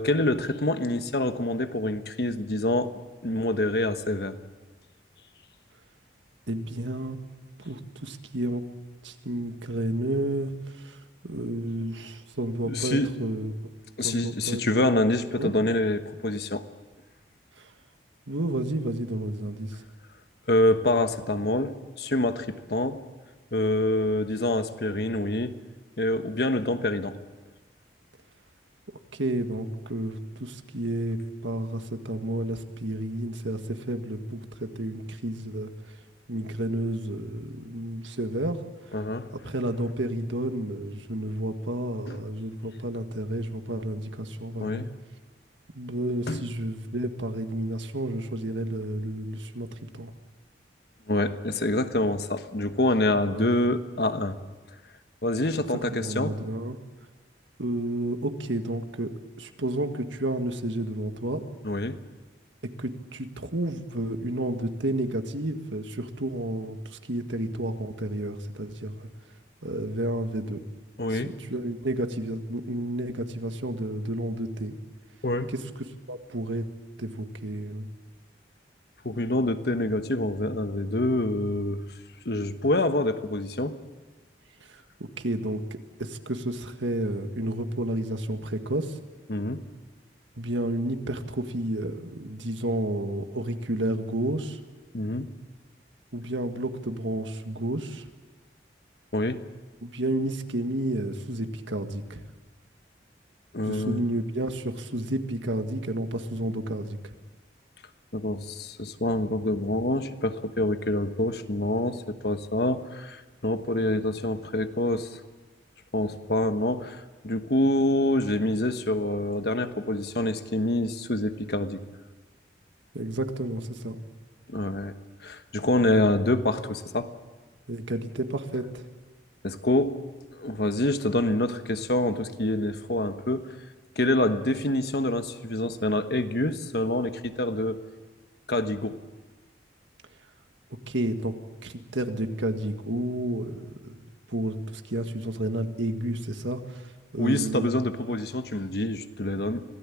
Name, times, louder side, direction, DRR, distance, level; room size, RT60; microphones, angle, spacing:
voice 1, 0.0-2.9 3.2-4.4 12.7-13.1 14.0-16.6 20.5-23.0 23.5-25.5 26.0-27.2 38.9-39.3 42.1-42.2 44.6-44.9 46.3-46.4 51.1-54.4 55.2-56.3 61.6-62.0 71.0-71.3 75.2-75.5 79.0-81.8 82.2-83.8 89.3-89.6 94.9-95.3 99.1-99.4 103.5-104.0 108.1-115.1 115.9-121.8 124.5-124.9 125.2-127.1 129.4-130.0 130.3-133.5 134.0-137.8 138.5-139.0 147.2-149.6, left 1 dB, 60° left, 9 dB, 1.2 m, -26 dB
voice 2, 6.5-7.2 7.6-8.7 9.0-13.5 14.0-14.6 15.4-15.5 17.6-17.7 18.3-19.8 29.1-36.0 36.3-38.6 39.3-44.9 45.7-49.7 49.9-50.1 53.2-53.5 55.9-56.8 57.6-61.4 62.6-69.1 69.6-70.6 71.1-74.7 75.5-76.7 77.0-77.9 84.6-89.0 90.4-94.6 96.1-98.1 99.8-102.3 103.7-107.0 122.9-124.0 127.7-128.8 140.7-141.4 141.6-143.9 144.3-147.7, right 1 dB, 90° right, 7 dB, 1.8 m, -31 dB
25.5 x 17.5 x 8.6 m, 1.3 s
head